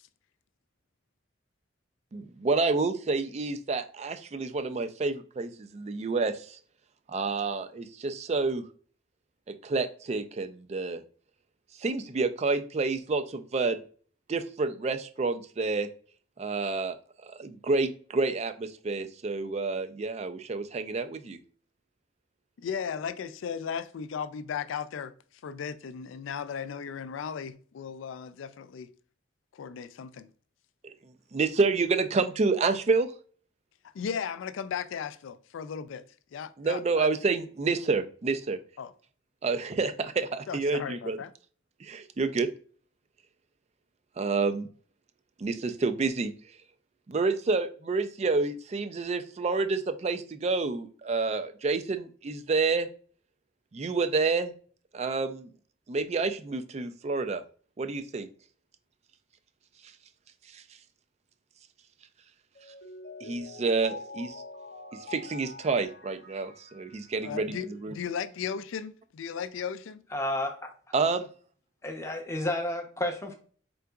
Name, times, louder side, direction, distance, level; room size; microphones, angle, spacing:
voice 1, 2.1-6.6 7.1-8.7 9.5-11.0 11.8-13.8 14.3-15.9 16.4-17.0 17.2-21.4 30.8-30.9 31.3-33.1 36.6-38.6 39.4-41.2 41.8-42.5 44.2-44.7 45.4-46.3 47.1-52.9 53.7-54.5 54.9-55.5 55.9-57.4 57.8-58.3 60.5-60.6 63.2-64.4 64.9-67.9 70.9-71.3, right 3 dB, 35° right, 0.4 m, -29 dB
voice 2, 22.6-25.1 25.4-28.9 29.5-30.3 33.9-36.1 36.3-37.1 38.8-38.9 40.5-41.3 67.2-70.0, left 7 dB, 85° left, 0.3 m, -36 dB
Mallet percussion, 62.6-67.5, left 3 dB, 60° left, 0.8 m, -46 dB
voice 3, 70.1-70.7 71.8-73.3, left 1 dB, 15° left, 0.7 m, -31 dB
4.6 x 3.8 x 2.3 m
head